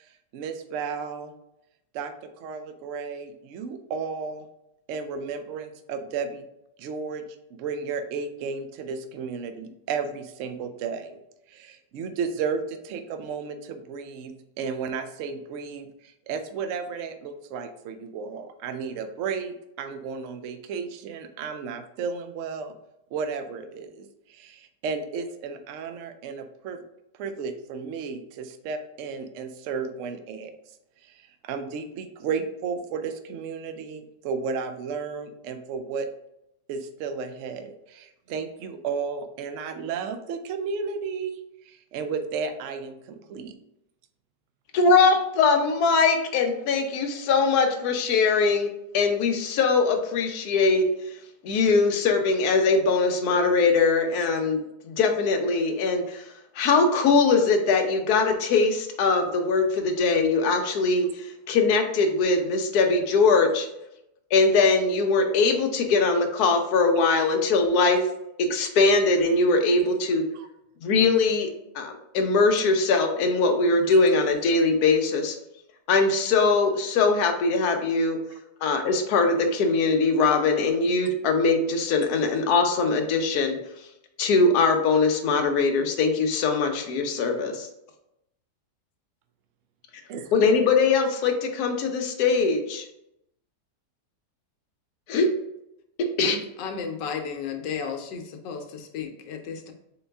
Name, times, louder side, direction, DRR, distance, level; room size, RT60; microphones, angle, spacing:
voice 1, 0.0-1.3 1.9-2.1 2.4-4.5 4.9-6.4 6.8-7.2 7.6-11.2 11.5-22.7 23.1-26.8 27.2-30.5 31.0-36.1 36.7-41.4 41.6-43.5 70.3-70.5 73.9-74.0 90.1-90.3, right 5 dB, 80° right, 8 dB, 0.7 m, -33 dB
voice 2, 44.7-48.7 48.9-50.9 51.4-54.6 54.9-56.2 56.6-63.7 64.3-68.0 68.4-70.2 70.8-71.5 71.7-75.3 75.9-78.2 78.6-83.6 84.2-87.7 90.3-92.8 95.1-95.3 96.2-96.4, left 4 dB, 70° left, 4 dB, 1.1 m, -21 dB
voice 3, 96.2-99.7, left 6 dB, 85° left, 4 dB, 1.3 m, -34 dB
3.9 x 3.9 x 3.4 m, 0.84 s
omnidirectional pair, 1.9 m